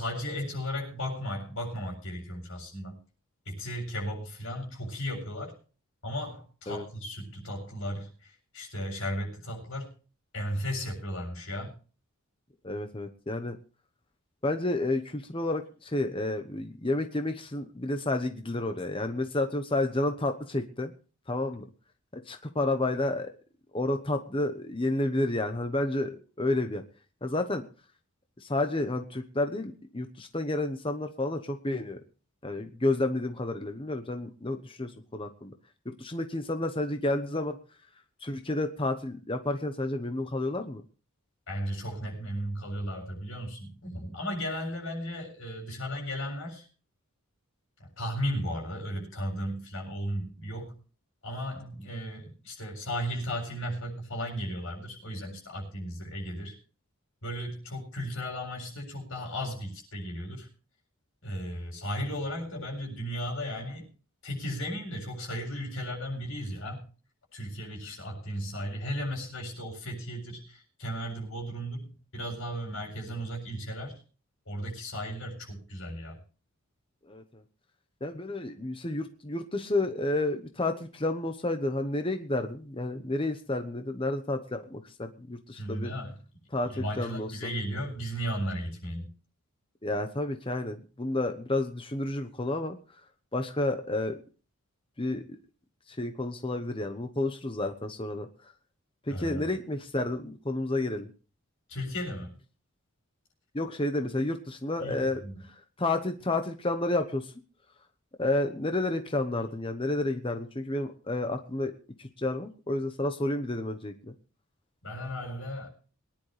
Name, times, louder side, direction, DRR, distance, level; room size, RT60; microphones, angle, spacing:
voice 1, 0.0-2.9 3.5-5.5 6.0-9.9 10.3-11.7 41.5-46.7 47.8-50.8 51.2-56.6 57.2-60.5 61.2-63.8 64.2-66.8 67.3-73.9 74.5-76.2 85.5-86.2 86.6-89.1 99.1-99.5 101.7-102.3 104.8-105.4 114.8-115.7, equal, 60° left, 1 dB, 7.4 m, -35 dB
voice 2, 12.6-13.6 14.4-20.9 21.3-21.6 22.1-23.3 23.7-26.8 27.2-27.6 28.4-32.0 32.4-35.5 35.8-37.6 38.2-40.8 77.1-77.2 78.0-85.9 86.5-87.5 89.8-92.8 93.3-94.2 95.0-95.2 95.9-98.5 99.1-101.1 103.5-105.2 105.5-107.3 108.2-111.7 112.0-114.1, left 2 dB, 25° left, 7 dB, 1.0 m, -30 dB
23.0 x 10.5 x 3.3 m, 0.38 s
head